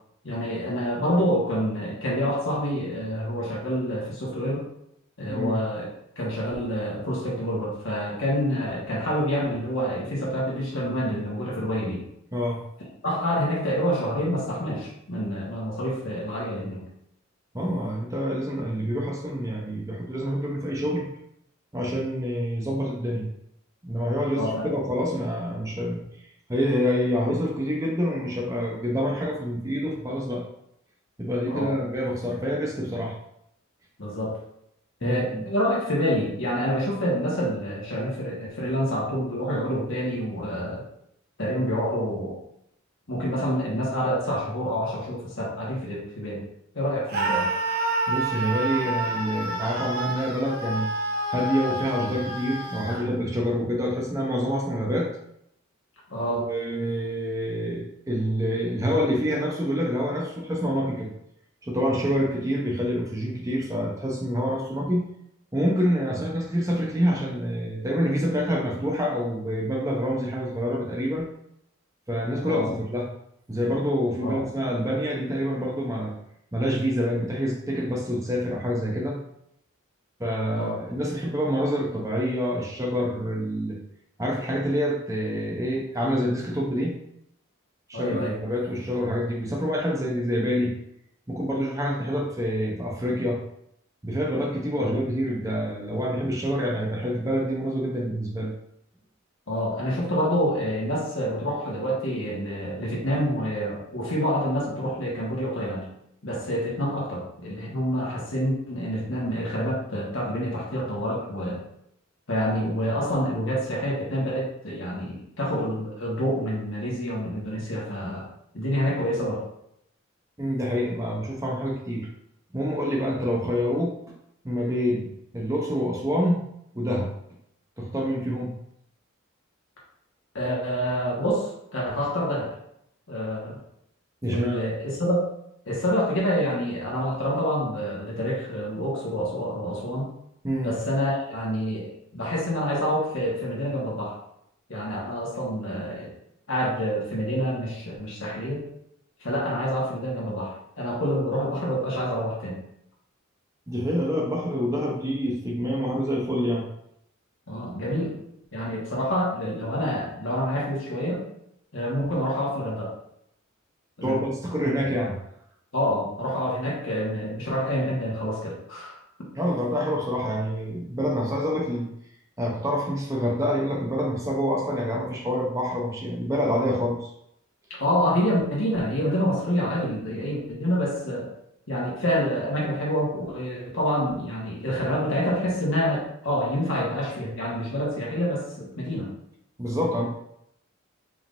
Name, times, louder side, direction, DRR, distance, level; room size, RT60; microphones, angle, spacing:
voice 1, 0.2-4.7 5.2-5.9 6.2-12.0 13.0-16.8 24.4-24.7 31.5-31.7 34.0-34.4 35.0-40.8 41.4-42.4 43.1-46.4 46.7-47.5 56.1-56.5 72.4-72.7 74.2-74.4 80.5-80.8 87.9-88.4 94.8-94.9 99.5-105.9 106.2-111.6 112.3-118.3 118.5-119.4 130.3-132.5 133.1-133.6 134.3-135.2 135.6-140.1 140.6-144.2 144.7-146.1 146.5-148.6 149.2-152.6 157.5-158.1 158.5-161.2 161.7-162.9 164.0-164.2 165.7-169.0 177.7-181.3 181.7-189.1, equal, 65° left, -4 dB, 1.5 m, -27 dB
voice 2, 12.3-12.6 17.5-21.1 21.7-23.3 23.8-26.1 26.5-30.4 31.2-33.2 35.0-35.4 48.1-50.9 51.3-55.1 56.5-61.1 61.6-65.1 65.5-71.3 72.1-73.1 73.5-76.1 76.5-79.2 80.2-83.8 84.2-87.0 87.9-90.7 91.3-93.4 94.0-98.5 120.4-122.1 122.5-124.0 124.4-126.4 126.7-127.1 127.8-128.5 134.2-134.6 140.4-140.7 153.7-156.7 164.0-165.2 169.4-171.9 172.4-177.1 189.6-190.0, equal, 15° right, -1 dB, 0.8 m, -27 dB
Screaming, 47.1-53.0, right 2 dB, 50° right, 1.0 m, -28 dB
5.0 x 3.7 x 2.6 m, 0.75 s
head